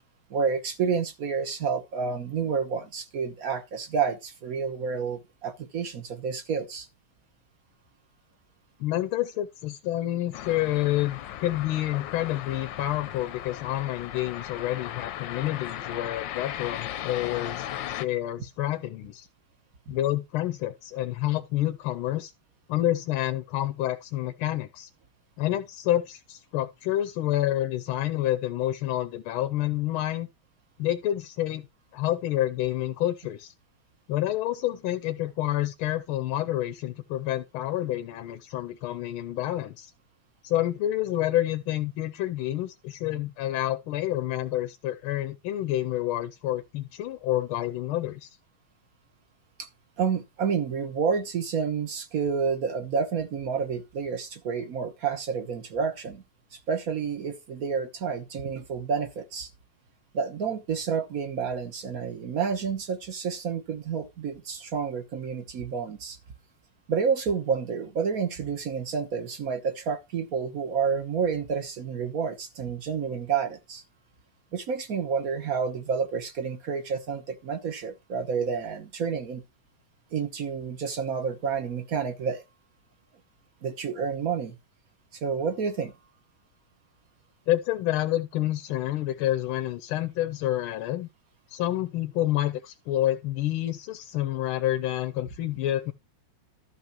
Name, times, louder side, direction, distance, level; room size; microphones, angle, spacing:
voice 1, 0.3-6.9 49.6-49.7 50.0-56.2 56.5-59.5 60.1-66.2 66.9-73.8 74.5-79.4 80.1-82.4 83.6-84.6 85.2-85.9, right 6 dB, 50° right, 1.5 m, -29 dB
voice 2, 8.8-19.3 19.9-22.3 22.7-24.9 25.4-30.3 30.8-31.7 31.9-33.5 34.1-39.9 40.4-48.3 87.5-91.1 91.5-95.9, left 14 dB, 90° left, 1.5 m, -28 dB
sound 1, 10.3-18.1, left 12 dB, 70° left, 1.3 m, -37 dB
12.5 x 5.7 x 4.4 m
omnidirectional pair, 2.2 m